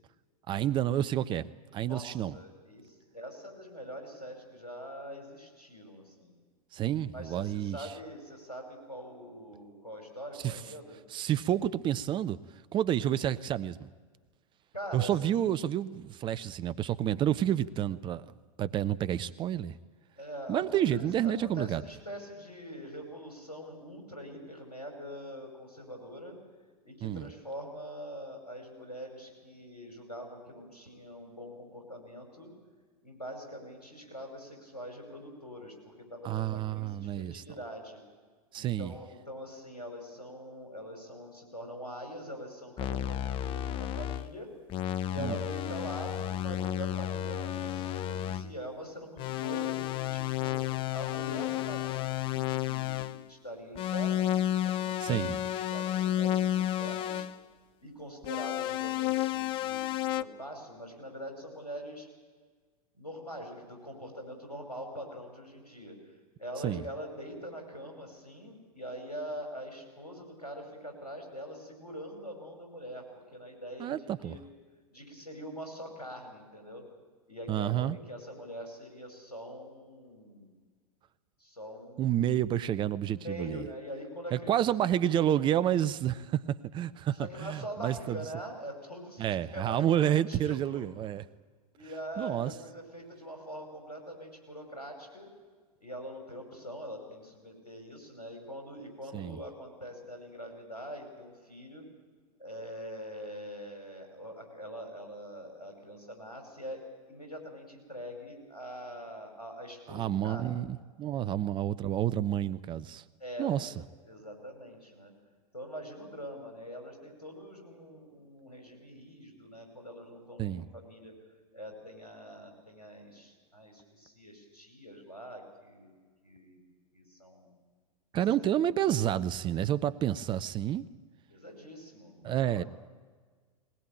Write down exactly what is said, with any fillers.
Ainda não, eu sei qual que é. Ainda não assisti não. Nossa, esse- essa é das melhores séries que já existiram, assim. Sim, Mas você você vai. sabe, você sabe qual, o, qual a história, Se, qual é o f- enredo? se for o que eu tô pensando, conta aí, deixa eu ver se é, se é a mesma. Eu Cara, só vi, o- eu só vi o flash assim, né? O pessoal comentando, eu fico evitando pra, pra pe- não pegar spoiler. Mas não tem jeito, acontece, internet é acontece uma complicado. espécie de revolução ultra, hiper, mega conservadora e que transforma as mulheres que julgavam que não tinham bom comportamento em basicamente escravas sexuais reprodutoras, porque estava dando uma Ah, crise de não é esse não. fertilidade. Sim. Então, então assim, elas são, elas são, se tornam aias, elas são cativas por uma família e ela fica lá enquanto a família beneficia ela sendo muito boa e, tipo, a mulher do marido que estaria em terra, Sim. teoricamente estaria em terra como servas e consideradas objetos de, de vida fácil, mas que na verdade são mulheres normais, do, do comportamento normal, padrão de hoje em dia. Ela, Sim. ela deita na cama assim, e aí a, a esposa do cara fica atrás dela segurando a mão da mulher, porque na ideia Ah, de tá, pô. que, de que seria uma só carne, entendeu? E, é que, a, Aham. e que essa mulher seria só um. Só Um meio pra um, chegar no um objetivo meio, ali. né? E aí quando É quase uma aquilo. barriga de aluguel, mas. Só que não é só a mas barriga, todos. né? É todo o É, sistema a mulher inteira de reprodutivo. aluguel. É. E a, e a Nossa. coisa é feita de uma forma completamente burocrática e ela não tem opção, ela tem que submeter isso, né? E quando, e quando Sim. acontece dela engravidar e ter um filho, é, ela, ela, a criança nasce e é imediatamente entregue à, à, à esposa A do cara. mãe. Nossa, a ma- a outra, a outra mãe, no caso. É, Nossa. exatamente, né? Então imagina o drama, né? Elas têm todos um, um regime rígido, né? Quando elas não estão numa Sim. família, é, tem, a, tem as, ah, esqueci, as tias lá que, que, que são, Cara, é um tema meio são pesado, assim, né? Se eu pra pensar assim. pesadíssimo. É,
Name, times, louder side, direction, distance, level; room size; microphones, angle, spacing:
voice 1, 0.5-1.5 1.7-2.3 6.7-7.9 10.4-10.6 11.1-12.4 12.7-13.9 14.9-18.3 18.6-19.8 20.5-21.8 27.0-27.3 36.2-37.4 38.5-38.9 45.2-45.4 55.0-55.4 66.6-66.8 73.8-74.4 77.5-78.0 82.0-83.6 84.3-88.2 89.2-91.2 92.2-92.5 99.1-99.4 109.9-113.0 113.4-113.7 120.4-120.7 128.1-130.8 132.2-132.6, right 11 dB, 25° right, 0.6 m, -29 dB
voice 2, 1.9-6.3 7.1-11.0 14.7-15.1 20.2-20.6 20.9-26.4 26.8-32.5 33.0-38.0 38.6-44.5 45.0-50.6 50.9-54.4 54.6-55.3 55.7-57.3 57.8-62.1 62.9-66.0 66.4-74.4 74.9-76.8 77.3-80.5 81.4-82.1 83.1-84.6 87.2-90.9 91.8-95.3 95.8-101.8 102.4-110.5 113.2-113.7 114.0-115.1 115.5-121.1 121.5-126.0 126.2-126.6 126.9-127.5 131.3-132.6, equal, 90° left, 5.7 m, -43 dB
sound 1, 42.8-44.3 44.7-48.5 49.2-53.2 53.8-57.4 58.2-60.2, left 12 dB, 25° left, 0.7 m, -32 dB
20.5 x 20.0 x 8.9 m
figure-of-eight pair, 95°, 20 cm